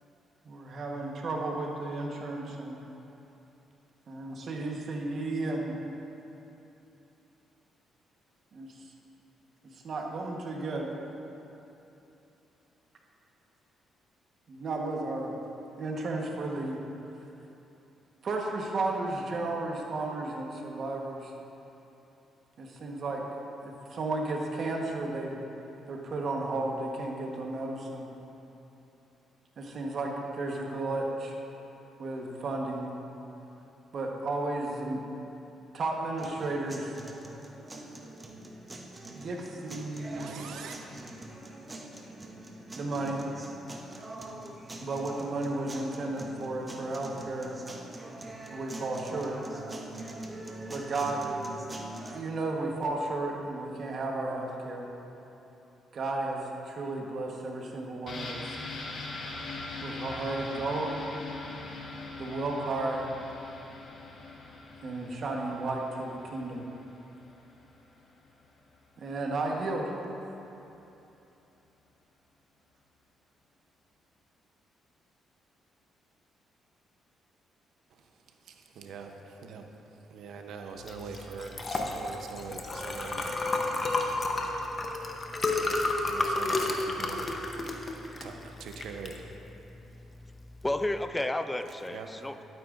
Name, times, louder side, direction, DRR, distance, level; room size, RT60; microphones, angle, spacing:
voice 1, 0.4-2.8 4.1-5.8 8.5-8.8 9.7-10.9 14.5-15.4 15.8-16.8 18.2-21.3 22.6-23.2 23.6-25.4 25.9-28.1 29.6-31.3 32.0-32.9 33.9-35.0 35.7-36.9 39.1-40.3 42.8-43.2 44.8-47.5 48.5-49.4 50.7-51.2 52.1-54.9 55.9-58.5 59.8-61.0 62.2-63.1 64.8-66.7 69.0-69.9, right 2 dB, 55° right, 0 dB, 1.2 m, -33 dB
sound 1, 36.2-52.2, right 2 dB, 25° right, 0.9 m, -43 dB
voice 2, 40.1-40.8 78.4-79.1 79.4-79.6 80.1-83.9 86.0-87.3 88.2-89.3 91.9-92.4, right 5 dB, 75° right, 4 dB, 0.7 m, -43 dB
sound 2, 58.1-67.7 68.0-68.1, left 3 dB, 55° left, 1.3 m, -41 dB
Liquid, 80.8-91.0, left 2 dB, 35° left, 0.8 m, -32 dB
voice 3, 90.6-92.4, left 1 dB, 10° left, 9 dB, 0.4 m, -31 dB
12.0 x 8.9 x 2.6 m, 3.0 s
cardioid pair, 90°, 0 cm